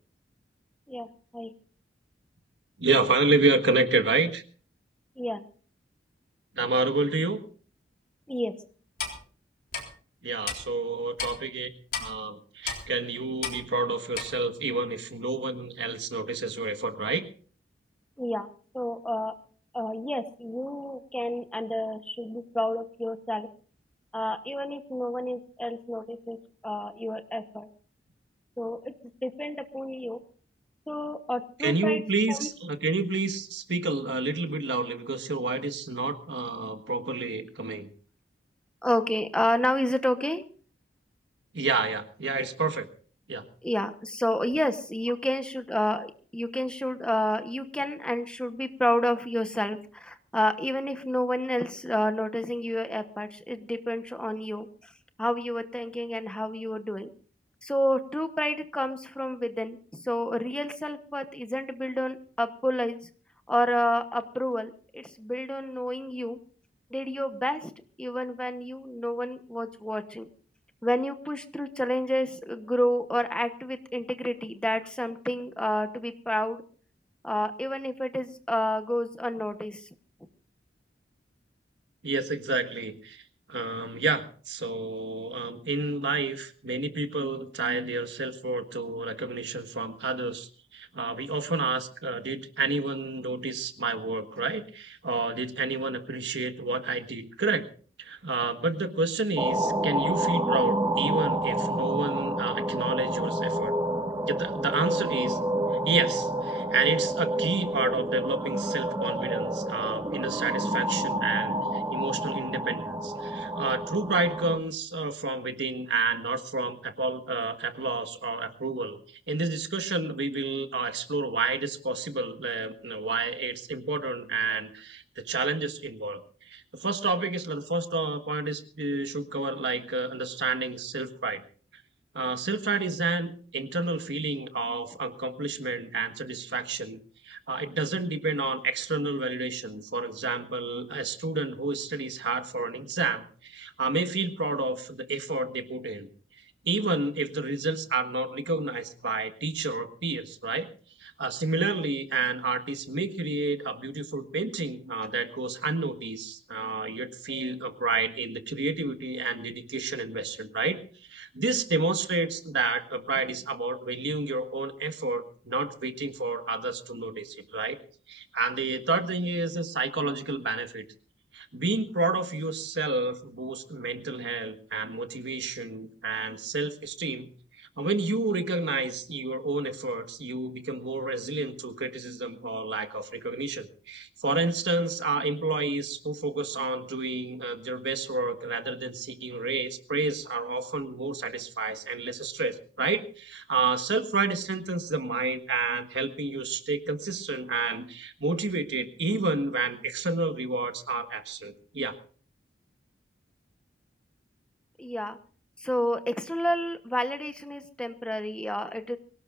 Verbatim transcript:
Yeah, hi. Yeah, finally we are connected, right? Yeah, Am I audible to you? yes. Yeah, so our topic is uh, can you be proud of yourself even if no one else notices your effort, right? Yeah. So, uh, uh, yes, you can and uh, should be proud of yourself, uh, even if no one is else notices uh, your effort. So, it's depend upon you. So, uh, true Can pride you please comes. uh, can you please speak a, a little bit loudly because your voice is not uh, properly coming. Okay, uh, now is it okay? Yeah, yeah, yeah, it's perfect. Yeah. Yeah. So yes, you can should uh, you can should uh, you can and should be proud of yourself, uh, even if no one else uh, noticing your efforts. It depends on you, how you are thinking and how you are doing. So true pride comes from within. So real self worth isn't built on apologies or uh, approval. It's built on knowing you did your best even when you no one was watching. When you push through challenges, grow, or act with integrity, that's something uh, to be proud, uh, even if it is uh, goes unnoticed. Yes, exactly. Um, yeah, so um, in life, many people tie their self-worth to recognition from others. Uh, we often ask, uh, did anyone notice my work, right? Or did anyone appreciate what I did? Correct. Uh, but the question is, can you feel proud even if no one uh, acknowledges your effort? Yeah, the, the answer is yes. And it's a key part of developing self-confidence, uh, inner satisfaction, and emotional independence. Uh, true pride comes uh, from within and not from applaud, uh, applause or approval. In this discussion, we will uh, explore why it is possible, uh, you know, why it's important, and the challenges involved. The first topic is the first uh, point is uh, should cover like uh, understanding self pride. Uh, Self pride is an internal feeling of accomplishment and satisfaction. Uh, it doesn't depend on external validation. For example, a student who studies hard for an exam uh, may feel proud of the effort they put in, even if the results are not recognized by teacher or peers, right? Uh, similarly, an artist may create a beautiful painting uh, that goes unnoticed, uh, yet feel a pride in the creativity and dedication invested, right? This demonstrates that uh, pride is about valuing your own effort, not waiting for others to notice it, right? And the third thing is the psychological benefit. Being proud of yourself boosts mental health and motivation and self esteem. When you recognize your own efforts, you become more resilient to criticism or lack of recognition. For instance, uh, employees who focus on doing uh, their best work rather than seeking raise, praise are often more satisfied and less stressed, right? Uh, Self pride strengthens the mind and helping you stay consistent and motivated even when external rewards are absent. Yeah. Yeah. So external validation is temporary. Uh, it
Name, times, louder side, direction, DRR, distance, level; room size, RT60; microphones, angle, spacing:
voice 1, 0.9-1.5 5.2-5.4 8.3-8.5 18.2-18.5 18.7-19.3 19.7-23.5 24.1-26.4 26.6-27.7 28.6-28.9 29.2-30.2 30.9-32.0 32.3-32.5 38.8-40.4 43.6-54.7 55.2-57.1 57.6-63.0 63.5-66.4 66.9-67.7 68.0-70.3 70.8-76.6 77.2-79.8 204.8-205.2 205.6-209.0, left 1 dB, 5° left, 8 dB, 1.0 m, -30 dB
voice 2, 2.8-4.4 6.6-7.4 10.2-11.7 12.0-17.2 31.6-37.9 41.5-42.9 43.3-43.4 82.0-83.2 83.5-97.7 98.0-103.7 104.2-105.4 105.8-119.0 119.3-131.4 132.1-146.1 146.6-150.7 151.0-160.8 161.1-167.8 168.1-170.8 171.3-177.3 177.6-202.0, right 3 dB, 90° right, 6 dB, 1.5 m, -30 dB
Clock, 9.0-9.2 9.7-9.8 10.5-10.6 11.2-11.3 11.9-12.1 12.7-12.8 13.4-13.6 14.1-14.3, left 6 dB, 55° left, 3.5 m, -31 dB
sound 1, 99.4-114.6, right 1 dB, 20° right, 0.9 m, -29 dB
24.0 x 18.0 x 2.5 m, 0.41 s
head